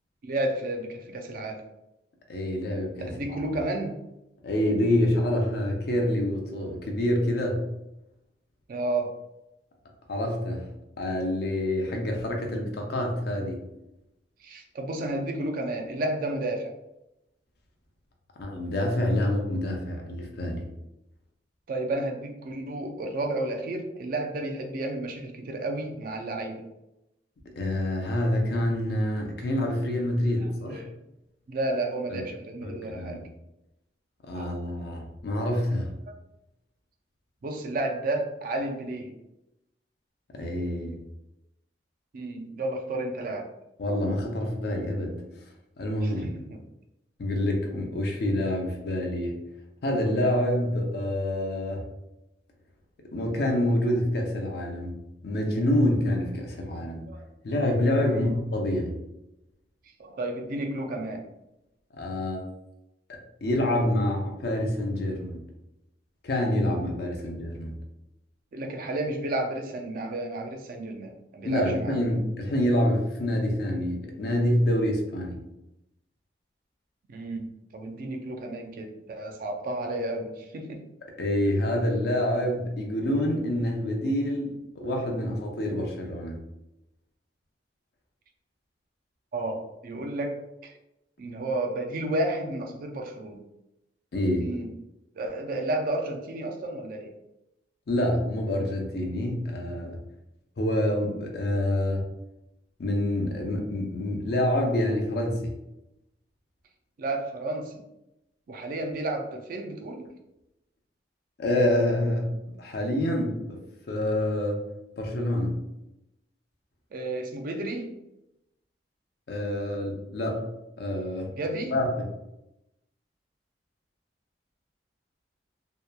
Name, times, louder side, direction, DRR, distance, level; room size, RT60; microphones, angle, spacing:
voice 1, 0.2-1.6 3.1-4.0 8.7-9.1 14.4-16.7 21.7-26.6 30.4-31.0 31.5-33.2 34.3-34.5 37.4-39.2 42.1-43.5 46.0-46.6 53.8-53.9 57.1-57.3 58.1-58.4 60.0-61.3 68.5-72.0 77.1-80.8 89.3-90.7 91.2-93.4 94.4-94.7 95.2-97.1 107.0-107.8 108.5-110.1 116.9-117.9 121.4-121.8, right 2 dB, 50° right, 3 dB, 0.3 m, -32 dB
voice 2, 2.3-3.4 4.4-7.6 10.1-10.7 11.0-13.7 18.4-20.7 27.6-30.8 32.1-32.2 32.6-33.2 34.2-35.9 40.3-41.0 43.8-45.2 45.8-46.3 47.2-49.4 49.8-51.8 53.1-57.1 57.4-59.0 61.9-62.4 63.1-65.4 66.2-67.7 71.4-75.4 81.2-86.4 94.1-94.5 97.9-100.0 100.6-102.0 102.8-105.5 111.4-112.3 112.6-114.6 115.0-115.6 119.3-120.5 120.8-121.3 121.7-122.1, left 1 dB, 60° left, 1 dB, 0.5 m, -27 dB
2.8 x 2.1 x 2.2 m, 0.91 s
head